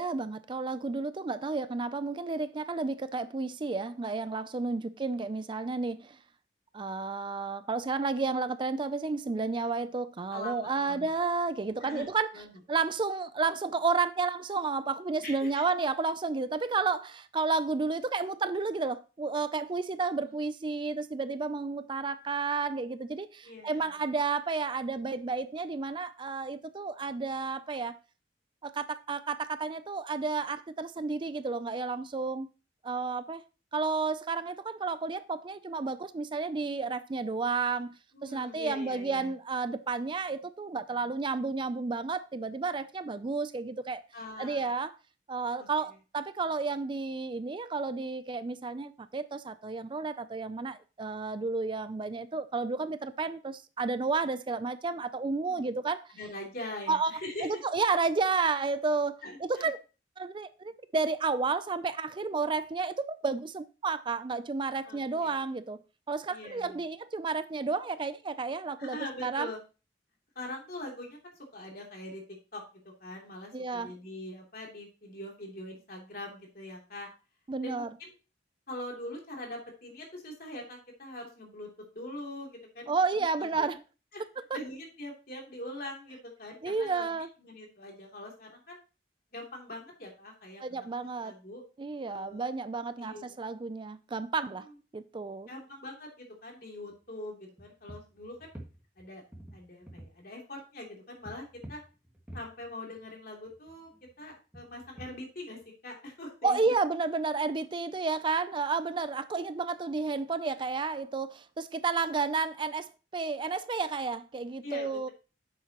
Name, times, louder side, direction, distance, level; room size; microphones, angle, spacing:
voice 1, 0.0-6.2 6.7-12.3 12.7-28.0 28.6-32.5 32.8-33.4 33.7-37.9 38.2-44.0 44.4-44.9 45.3-56.0 56.9-57.1 57.4-59.2 59.6-59.8 60.2-65.8 66.1-69.5 73.5-73.9 77.5-77.9 82.9-83.8 86.6-87.3 90.6-91.3 91.8-94.7 94.9-95.5 106.4-115.1, right 4 dB, 30° right, 0.4 m, -31 dB
voice 2, 10.3-11.1 11.8-12.1 12.3-12.6 15.2-15.6 20.1-20.3 23.4-23.9 38.1-39.3 44.1-44.7 45.6-45.9 55.5-55.7 56.1-57.6 59.2-59.7 64.8-65.4 66.3-66.8 68.8-69.6 70.3-72.6 73.0-77.1 77.6-78.1 78.7-82.9 83.4-83.7 84.1-84.2 84.5-87.1 87.4-88.8 89.3-90.9 91.2-91.6 92.1-92.5 93.0-93.3 94.5-94.7 95.5-98.5 99.0-99.2 99.5-101.8 102.3-103.9 104.2-106.6 114.6-115.1, left 1 dB, 55° left, 3.0 m, -43 dB
sound 1, 96.9-97.0 97.6-99.0 99.3-100.1 101.2-103.1 103.4-105.6, right 1 dB, 10° right, 1.8 m, -49 dB
9.7 x 7.4 x 3.0 m
head